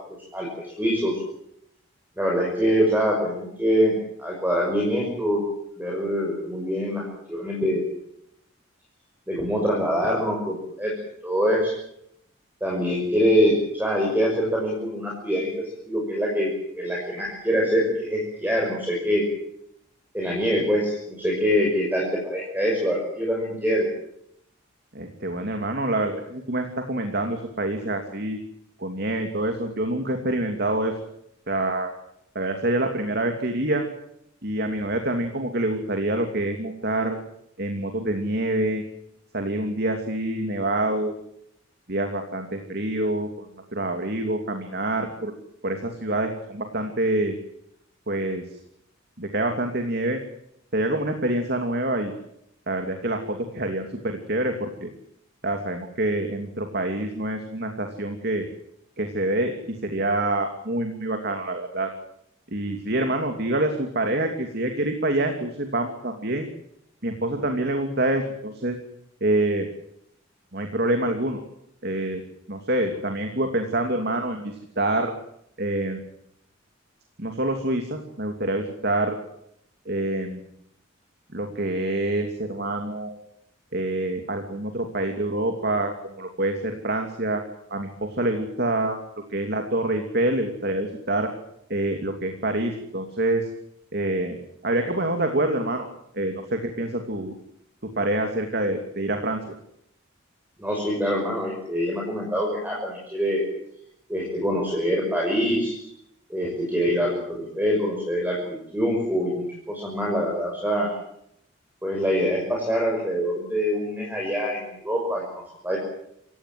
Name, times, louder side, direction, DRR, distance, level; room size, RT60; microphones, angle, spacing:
voice 1, 0.3-1.1 2.2-5.4 5.8-7.8 9.3-10.9 11.2-11.7 12.6-16.5 16.8-19.2 20.1-23.9 100.6-103.4 104.1-105.7 106.3-110.9 111.8-115.8, equal, 10° right, -2 dB, 6.1 m, -24 dB
voice 2, 24.9-28.4 28.8-30.9 31.5-31.9 32.3-33.8 34.4-37.2 37.6-38.8 39.3-41.2 41.9-43.5 43.7-45.3 45.6-47.3 48.1-48.6 49.2-50.2 50.7-52.1 52.7-54.9 55.4-58.4 59.0-59.5 59.8-61.9 62.5-66.5 67.0-68.8 69.2-69.7 70.5-71.4 71.8-72.2 72.5-75.1 75.6-76.0 77.2-79.2 79.8-80.5 81.3-83.2 83.7-87.4 87.7-89.0 89.3-91.3 91.7-93.5 93.9-94.4 94.6-95.9 96.1-97.3 98.0-99.6, right 1 dB, 55° right, 5 dB, 2.8 m, -26 dB
28.5 x 16.5 x 7.7 m, 0.74 s
head